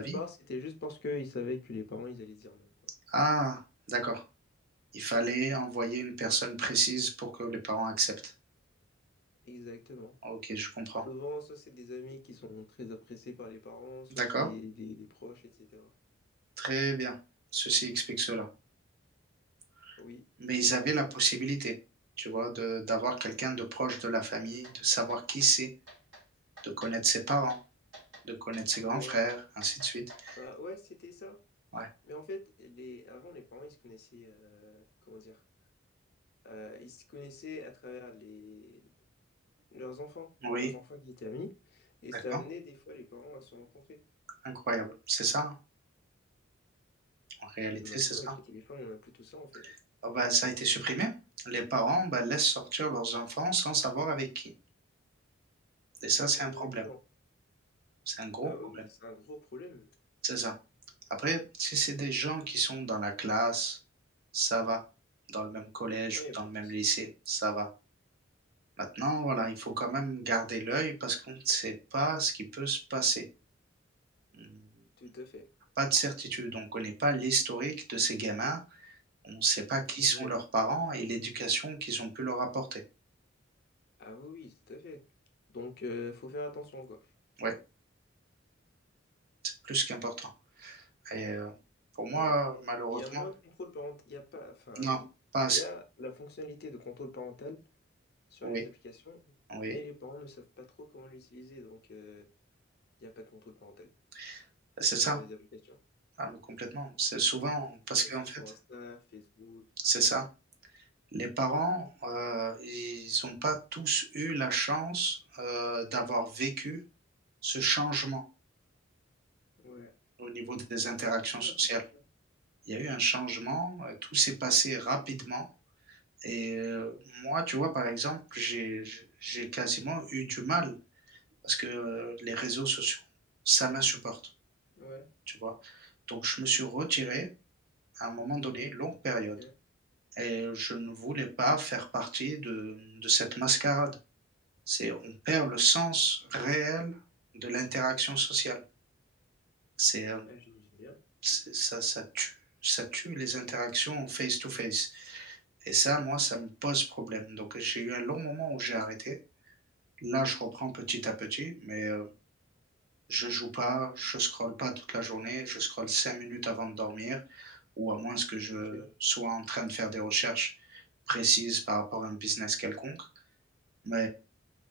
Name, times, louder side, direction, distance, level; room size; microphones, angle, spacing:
voice 1, 0.0-2.7 9.4-10.2 11.0-15.9 20.0-20.2 20.8-20.9 28.9-29.2 30.4-31.4 32.0-35.4 36.4-38.9 39.7-44.0 47.7-49.7 56.4-57.0 58.4-59.9 66.1-66.8 75.0-75.5 80.0-80.4 84.0-85.0 85.5-87.0 92.1-92.3 92.9-95.1 95.4-97.6 98.3-102.3 103.0-103.9 105.1-105.8 108.0-109.7 119.6-119.9 121.4-121.8 134.8-135.1 139.4-139.5 150.3-151.0 168.5-168.9, left 2 dB, 55° left, 0.4 m, -44 dB
voice 2, 3.1-3.6 3.9-4.2 4.9-8.3 10.2-11.1 14.2-14.5 16.6-17.2 17.5-18.5 19.8-20.0 20.4-21.7 22.2-25.7 26.6-27.6 28.2-30.4 31.7-31.9 40.4-40.7 42.1-42.4 44.4-45.5 47.4-48.3 49.6-49.7 50.0-51.1 51.4-54.5 56.0-56.8 58.1-58.5 60.2-60.5 61.2-63.8 64.3-64.8 65.3-67.7 68.8-73.2 74.4-74.6 75.8-78.9 79.2-82.8 87.4-87.5 89.6-90.3 90.6-91.5 92.0-93.2 94.8-95.0 95.3-95.6 98.4-98.6 99.5-99.8 104.1-104.4 104.8-105.2 106.2-108.4 109.8-110.3 111.1-116.8 117.4-118.2 120.2-121.8 122.7-125.5 126.2-130.7 131.4-133.0 133.5-134.2 135.4-137.3 138.0-139.4 140.2-144.0 144.7-147.0 147.3-148.6 149.8-150.3 151.2-152.3 152.6-159.2 160.0-162.1 163.1-173.0 173.8-174.1, right 3 dB, 50° right, 0.5 m, -31 dB
sound 1, 24.6-24.8 25.1-25.5 25.9-26.2 26.6-27.0 27.3-27.6 27.9-28.3 28.5-30.4, right 1 dB, 85° right, 1.3 m, -50 dB
2.2 x 2.2 x 2.5 m
head